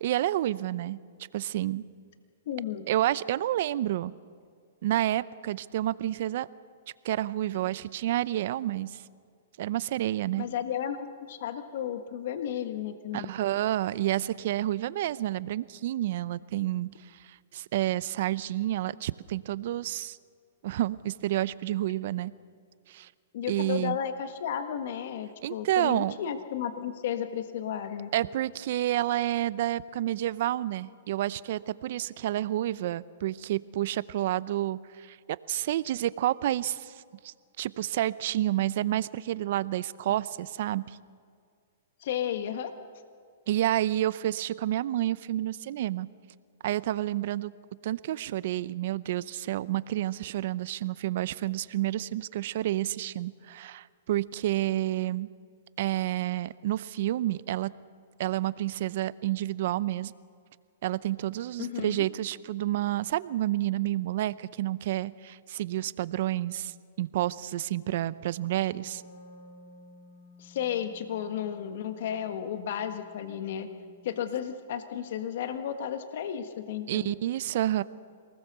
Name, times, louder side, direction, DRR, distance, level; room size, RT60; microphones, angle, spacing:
voice 1, 0.0-1.0 1.3-1.8 2.9-4.1 4.8-6.5 7.0-9.0 9.6-10.5 13.1-20.2 20.6-22.3 22.9-23.1 23.5-24.0 25.4-26.1 28.1-35.2 35.5-36.9 37.2-41.0 43.5-46.1 46.6-47.5 47.8-55.3 55.8-57.7 58.2-60.1 60.8-69.0 76.9-77.8, right 14 dB, 60° right, 17 dB, 0.7 m, -29 dB
voice 2, 2.5-2.8 10.4-13.3 23.3-28.1 42.0-42.7 61.6-62.1 70.4-73.7 74.0-77.1, left 9 dB, 60° left, 7 dB, 1.5 m, -33 dB
Wind instrument woodwind instrument, 68.6-74.3, left 3 dB, 80° left, 3.5 m, -54 dB
26.5 x 20.0 x 6.9 m, 2.1 s
hypercardioid pair, 135°, 0 cm